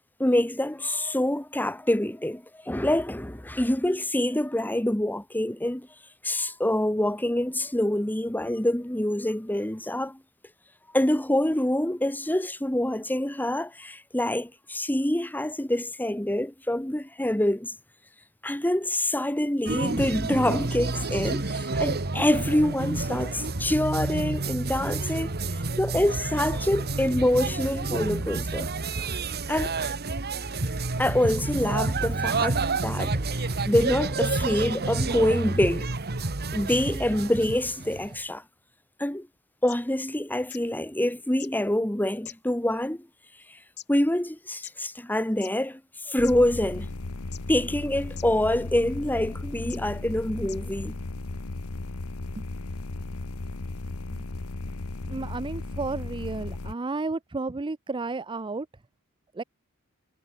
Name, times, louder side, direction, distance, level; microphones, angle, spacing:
voice 1, 0.2-5.9 6.2-10.2 10.9-17.7 18.4-25.3 25.8-28.7 29.5-29.7 31.0-35.9 36.5-38.4 39.0-39.3 39.6-43.1 43.9-45.8 46.1-46.9 47.5-51.0, left 1 dB, 10° left, 1.5 m, -26 dB
sound 1, 19.6-38.2, right 3 dB, 50° right, 1.6 m, -29 dB
sound 2, 39.4-39.5 39.7-39.8 40.5-40.6 41.4-41.5 42.3-42.7 43.4-43.9 44.6-44.7 45.3-45.5 46.2-46.3 47.3-47.6 48.2-48.3 49.0-49.1 49.7-49.8 50.5-50.6 51.4-51.5, left 13 dB, 50° left, 6.2 m, -42 dB
sound 3, 46.2-56.7, left 2 dB, 75° left, 1.1 m, -35 dB
voice 2, 55.1-58.7 59.4-59.5, right 3 dB, 20° right, 0.5 m, -32 dB
head